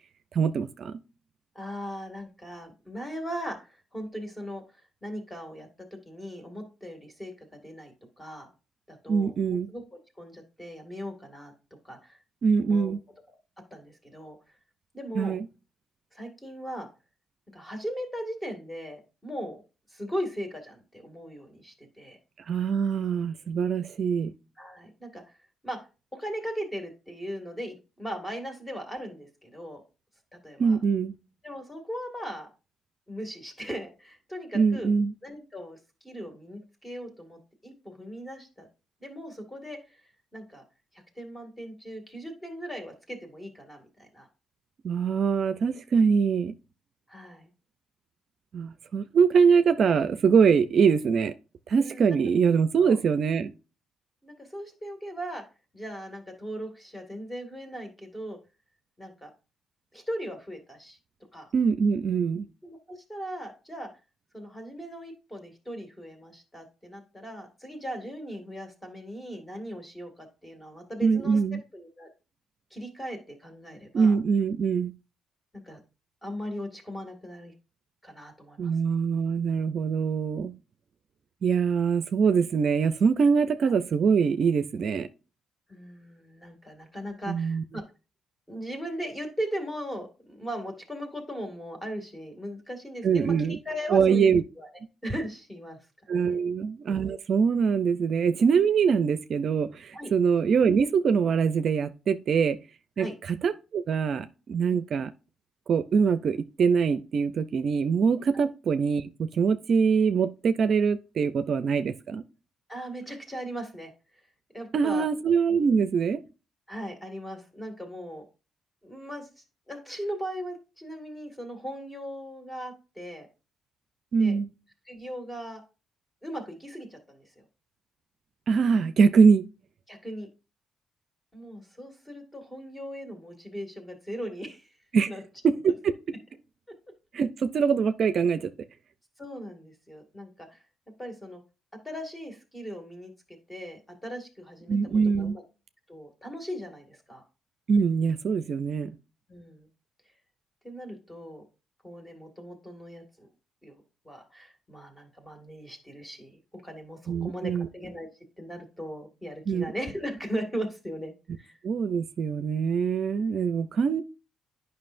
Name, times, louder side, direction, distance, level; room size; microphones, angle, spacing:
voice 1, 0.3-1.0 9.1-9.7 12.4-13.0 15.1-15.5 22.5-24.3 30.6-31.1 34.5-35.1 44.8-46.5 48.5-51.3 51.7-53.5 61.5-62.5 71.0-71.6 73.9-74.9 78.6-80.5 81.4-85.1 87.3-87.6 93.0-93.6 93.9-94.4 96.1-102.6 103.0-105.1 105.7-112.2 114.7-116.2 124.1-124.5 128.5-129.5 134.9-135.1 135.4-135.9 137.1-138.5 144.7-145.4 147.7-149.0 157.1-157.7 159.5-159.7 161.6-164.0, right 6 dB, 55° right, 0.5 m, -23 dB
voice 2, 1.6-4.6 5.0-8.5 8.9-9.8 10.2-11.5 11.8-12.2 12.6-13.0 13.7-14.4 14.9-15.4 16.1-16.9 17.5-19.6 19.9-22.2 24.6-25.2 25.6-25.8 26.1-29.8 30.4-30.8 31.4-32.5 33.1-34.9 35.2-38.7 39.0-40.0 40.3-40.6 41.2-44.3 47.1-47.5 51.8-52.2 52.8-53.0 54.2-55.4 55.7-58.4 59.0-59.3 59.9-61.0 61.3-61.5 62.6-63.9 64.3-71.4 71.7-72.1 72.7-74.2 75.6-75.8 76.2-77.5 78.0-78.7 83.6-83.7 85.7-87.8 88.5-94.7 95.0-95.8 96.1-96.4 99.9-100.1 103.0-103.1 104.7-104.8 112.7-113.9 114.5-115.1 116.7-118.2 118.8-119.3 119.7-123.3 124.2-124.3 124.9-125.6 126.2-127.4 129.9-130.3 131.3-134.7 135.1-135.2 139.2-140.6 141.0-141.4 141.8-144.8 145.2-145.4 145.9-147.2 149.3-149.7 150.6-151.4 151.8-153.3 153.6-158.1 158.4-161.5, equal, 10° left, 2.1 m, -38 dB
9.7 x 5.6 x 2.6 m
cardioid pair, 90°, 0 cm